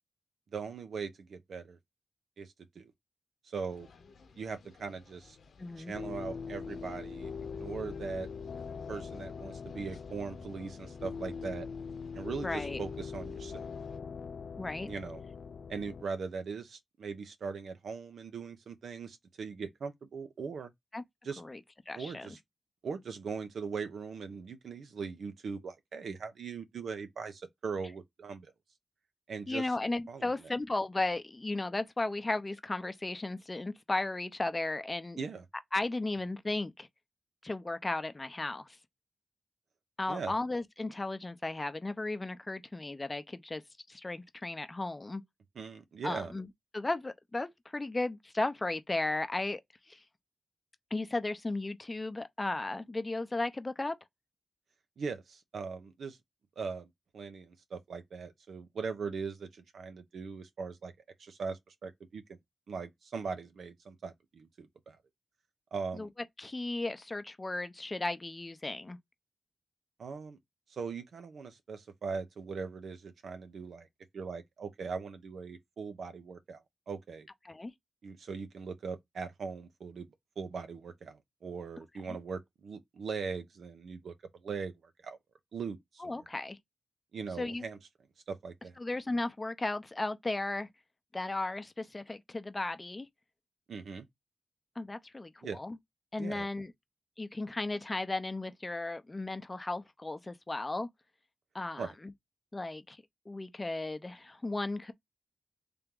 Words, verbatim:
The only way to get better is to do. So, you have to kinda just Mhm. channel out everybody, ignore that person that wants to be a quorum police and stuff like that, and really just Right. focus on yourself. Right. You know? And it rather that is maybe starting at home and doing some things until you get comfortable or That's a just great or suggestion. just or just going to the weight room and you can easily YouTube like, "Hey, how do you do a bicep curl with dumbbells?" And You know, just and it's so following that. simple, but, you know, that's why we have these conversations to inspire each other, and Yeah. I I didn't even think to work out at my house. All Yeah. all this intelligence I have, it never even occurred to me that I could just strength train at home. Mhm, yeah. Um, so that's that's pretty good stuff right there. I You said there's some YouTube, uh, videos that I could look up? Yes, um, there's, uh, plenty and stuff like that, so whatever it is that you're trying to do as far as, like, exercise perspective, you can like, somebody's made some type of YouTube about it. So Um what key search words should I be using? Um, so you kinda wanna specify it to whatever it is you're trying to do, like, if you're like, "Okay, I wanna do a full body workout." Okay. Okay. You so you can look up "at home full do full body workout," or if you wanna Okay. work l legs, then you look up a leg workout or glutes Oh, or, okay. you So know, you hamstrings, stuff like that. so there's enough workouts out there that are specific to the body. Mhm. Oh, that's really Yeah. cool. And Yeah. then you can kinda tie that in with your mental health goals as well. Right. Um, like, we could one c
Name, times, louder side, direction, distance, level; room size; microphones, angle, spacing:
voice 1, 0.5-1.8 2.4-2.9 3.4-3.9 4.4-5.4 5.8-8.3 8.9-11.7 12.1-13.7 14.9-15.2 15.7-20.7 21.2-21.4 21.9-22.4 22.8-28.5 29.3-29.6 30.1-30.3 35.2-35.4 40.1-40.3 45.6-46.3 55.0-56.2 56.6-60.9 61.2-62.4 62.7-65.0 65.7-66.1 70.0-70.4 70.7-73.9 74.1-77.3 78.0-80.1 80.4-84.7 85.0-85.2 85.5-86.2 87.1-87.8 88.3-88.7 93.7-94.1 95.4-95.6 96.2-96.5 101.8-101.9, right 5 dB, 85° right, 0.7 m, -40 dB
sound 1, 3.7-14.0, left 4 dB, 90° left, 0.7 m, -59 dB
voice 2, 5.6-5.9 12.4-12.8 14.6-14.9 20.9-21.0 21.4-21.6 21.9-22.4 29.5-35.2 35.7-36.9 37.4-38.8 40.0-43.6 43.9-45.2 46.0-46.5 46.7-49.6 49.9-50.0 50.9-54.0 65.9-66.1 66.4-69.0 77.5-77.7 82.1-82.2 86.0-86.6 87.4-87.6 88.8-90.7 91.1-93.1 94.8-95.8 96.1-96.7 97.2-100.9 101.5-102.1 102.5-104.9, left 2 dB, 25° left, 0.6 m, -35 dB
sound 2, 5.9-16.0, left 5 dB, 70° left, 0.4 m, -42 dB
3.4 x 2.9 x 3.6 m
cardioid pair, 75°, 0 cm